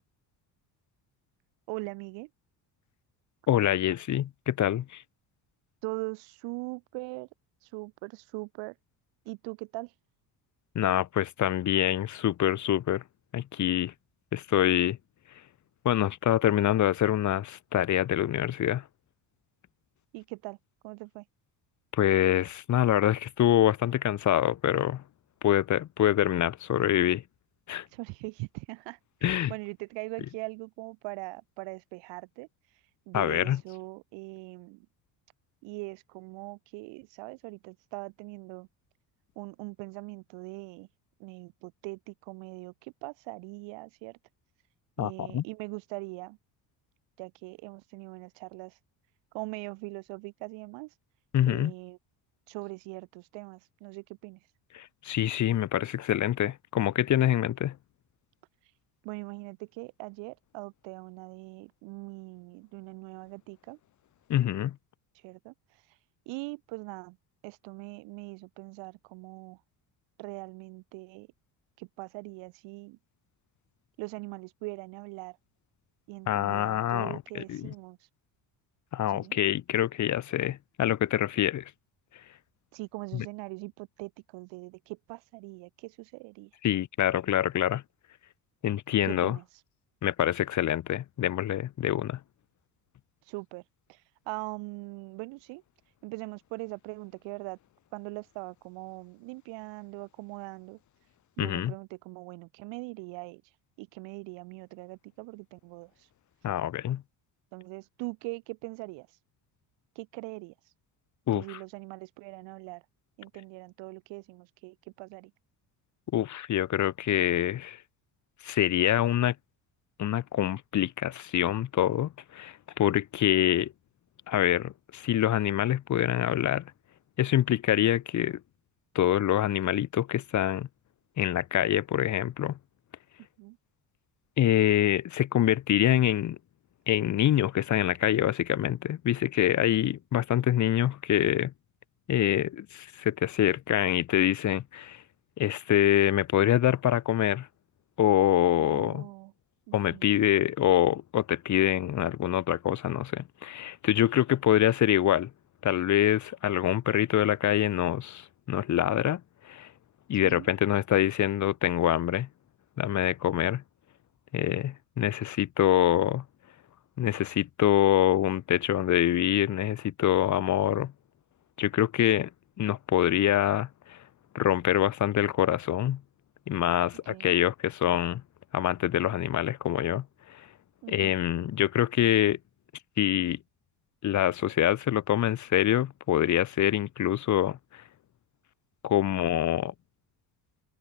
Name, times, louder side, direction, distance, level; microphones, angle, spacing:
voice 1, 1.7-2.3 5.8-7.3 7.6-8.7 9.3-10.0 20.1-20.6 20.8-21.3 27.9-34.9 35.6-38.7 39.4-40.9 41.2-44.2 45.0-46.4 47.2-48.8 49.3-51.0 51.5-52.0 52.5-54.5 58.6-58.8 59.0-63.8 65.1-67.2 67.4-69.6 70.2-71.3 71.8-73.0 74.0-75.4 76.1-78.1 79.1-79.4 82.7-86.6 89.0-89.6 93.2-95.6 96.0-97.6 97.9-100.8 101.4-106.1 107.5-109.2 109.9-110.7 111.3-112.8 113.2-115.3 133.4-133.6 148.6-149.3 149.7-150.3 160.1-160.5 177.0-177.4 180.8-181.1, right 27 dB, 85° right, 2.4 m, -41 dB
voice 2, 3.5-5.0 10.7-13.0 13.3-13.9 14.3-15.0 15.8-18.8 21.9-25.0 25.4-27.2 27.7-27.8 29.2-29.5 33.1-33.6 45.0-45.4 51.3-51.7 54.7-57.7 64.3-64.8 76.3-77.7 78.9-81.6 83.1-83.2 86.6-87.8 88.6-89.4 90.0-92.2 101.4-101.7 106.4-107.0 111.3-111.6 116.1-117.8 118.4-119.3 120.0-123.7 124.3-126.6 127.2-128.4 128.9-130.7 131.2-132.6 134.4-136.4 136.9-141.5 142.1-145.0 145.4-147.5 148.0-149.1 149.7-155.3 155.6-159.7 160.1-162.3 162.8-163.6 164.3-166.2 167.0-170.9 171.6-172.3 172.6-174.0 174.3-176.0 176.5-178.2 178.5-180.4 180.9-182.4 183.0-183.4 184.0-187.8 188.8-189.7, left 12 dB, 40° left, 1.1 m, -25 dB
cardioid pair, 105°, 43 cm